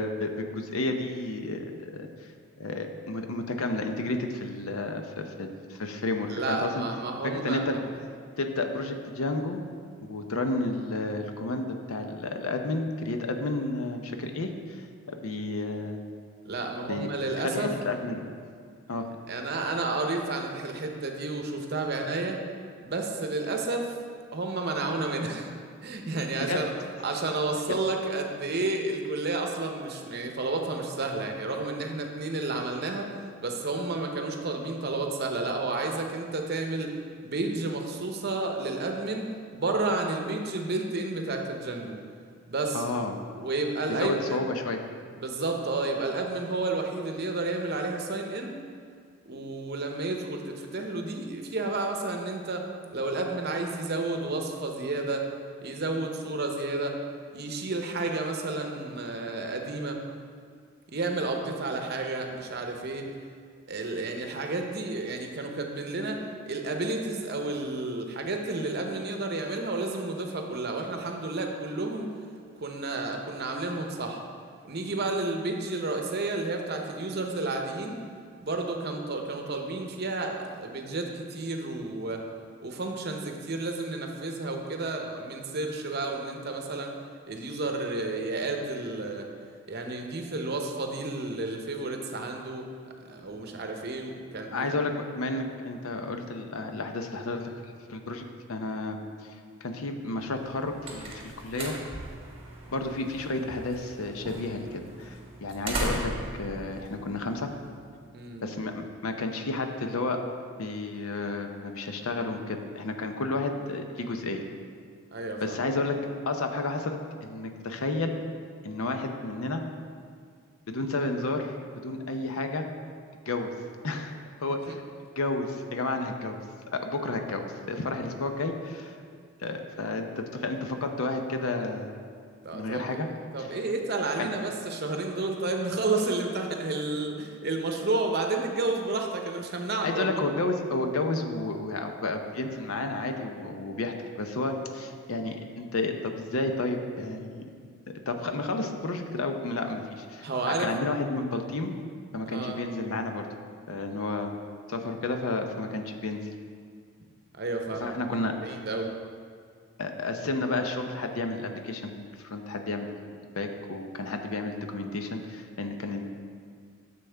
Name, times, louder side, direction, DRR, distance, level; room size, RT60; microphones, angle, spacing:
voice 1, 0.0-2.3 2.6-6.8 7.2-7.8 8.4-9.6 10.0-16.0 16.9-18.2 18.9-19.1 26.4-26.6 42.7-43.2 43.9-44.8 94.5-97.5 97.9-99.3 99.6-101.8 102.7-107.5 108.4-110.2 110.6-114.4 115.4-116.0 116.3-118.1 118.6-119.6 120.7-121.5 121.8-122.7 123.3-123.5 123.8-124.1 124.4-124.8 125.2-126.4 126.7-129.0 129.4-131.9 132.5-133.1 133.4-133.6 134.2-134.3 139.8-147.5 148.1-151.7 152.1-153.3 153.7-154.3 154.7-156.2 157.8-158.6 159.8-163.1 163.4-166.2, left 2 dB, 80° left, 5 dB, 0.7 m, -31 dB
voice 2, 6.3-7.8 16.5-17.7 19.3-22.4 22.8-23.9 24.3-25.5 25.8-26.7 27.0-33.1 33.4-36.9 37.2-39.3 39.5-42.0 42.5-42.8 43.1-44.4 45.2-48.6 49.3-52.6 52.9-55.3 55.6-57.0 57.3-60.0 60.9-63.1 63.7-72.1 72.6-74.2 74.6-77.9 78.4-82.2 82.6-86.9 87.3-89.3 89.7-94.8 108.1-108.4 115.1-115.6 124.7-124.8 132.4-133.0 133.3-140.2 150.2-150.7 152.3-152.6 157.4-158.9, right 2 dB, 50° right, 3 dB, 0.7 m, -31 dB
sound 1, 100.4-107.8, right 1 dB, 25° right, 1.1 m, -38 dB
10.0 x 6.9 x 3.4 m, 2.1 s
head